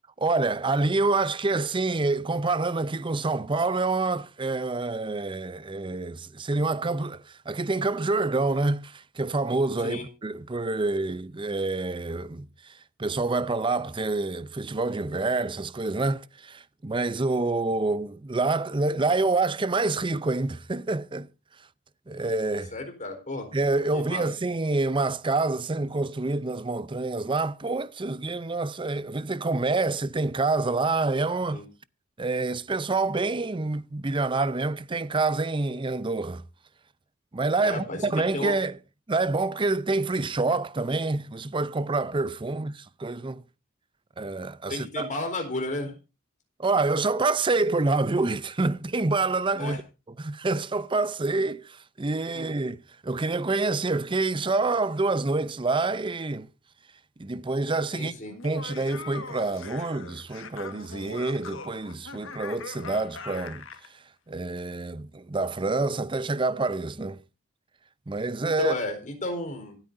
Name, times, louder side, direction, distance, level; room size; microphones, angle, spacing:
voice 1, 0.2-12.5 13.0-21.3 22.1-22.7 23.5-31.6 32.2-36.4 37.3-38.7 39.1-43.4 44.2-45.1 46.6-49.8 50.2-56.5 57.2-58.2 58.4-63.6 64.3-67.2 68.1-68.7, right 3 dB, 25° right, 0.6 m, -27 dB
voice 2, 22.7-23.5 23.9-24.2 31.5-31.6 37.6-38.1 38.3-38.6 42.5-42.6 44.7-45.9 49.6-49.8 52.3-52.6 57.9-58.4 68.4-69.8, left 2 dB, 40° left, 4.0 m, -33 dB
Laughter, 58.3-63.9, left 4 dB, 70° left, 1.6 m, -41 dB
25.5 x 9.0 x 2.6 m
head